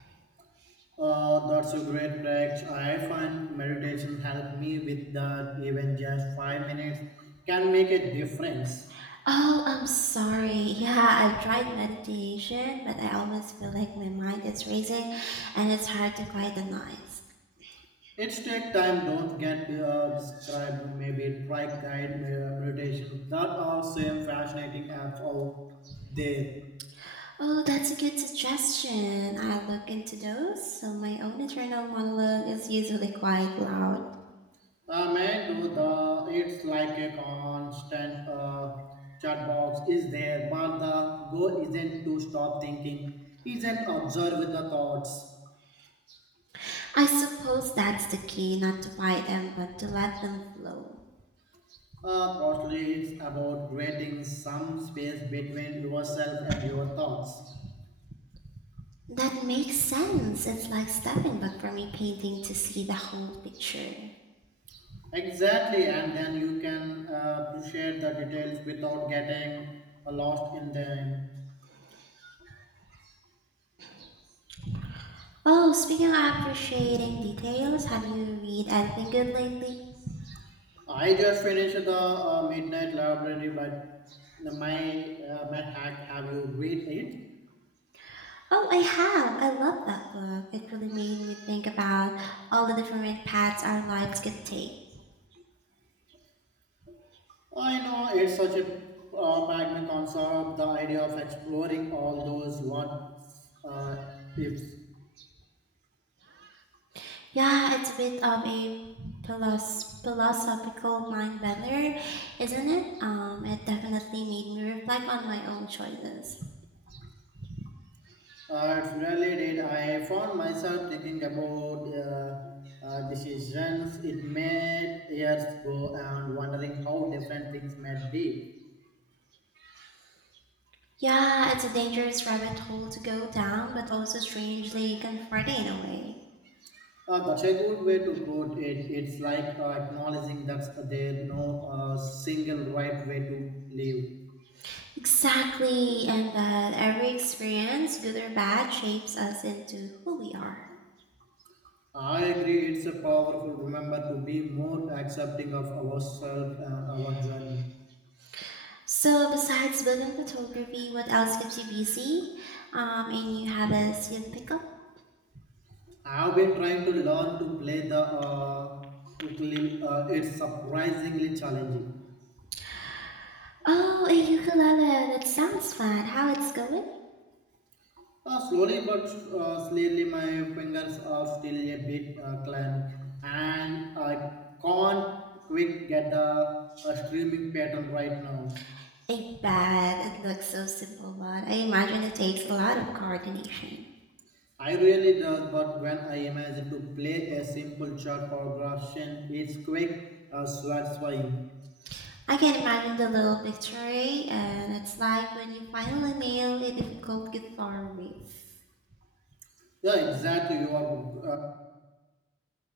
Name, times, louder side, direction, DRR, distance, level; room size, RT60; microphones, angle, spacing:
voice 1, 1.0-8.9 18.2-25.6 26.1-26.5 34.9-38.9 39.2-43.1 43.4-45.2 52.0-57.4 65.1-69.8 70.0-71.3 80.9-83.9 84.4-87.2 96.9-97.0 97.5-103.1 103.6-104.7 118.5-128.4 137.1-144.0 150.7-150.8 151.9-157.7 165.9-172.0 178.0-188.5 194.6-201.5 209.8-211.4, right 1 dB, 45° right, 2 dB, 2.7 m, -30 dB
voice 2, 8.9-17.2 17.6-18.1 20.4-20.6 25.9-26.0 26.9-34.0 45.8-46.2 46.5-50.9 59.1-64.1 64.7-64.8 71.7-72.6 73.0-73.1 73.8-74.1 74.6-79.8 80.1-80.4 84.2-84.3 87.9-94.7 103.7-104.0 104.3-104.5 105.2-105.3 106.3-106.5 106.9-108.7 109.0-116.2 116.9-117.0 118.3-118.5 122.9-123.0 127.9-128.1 129.6-129.9 131.0-136.1 136.6-136.9 141.3-141.4 144.6-150.7 157.0-157.2 158.2-164.6 171.6-171.7 172.6-176.8 188.5-193.8 201.8-208.4, right 3 dB, 65° right, 1 dB, 1.3 m, -29 dB
25.5 x 15.5 x 6.9 m, 1.2 s
head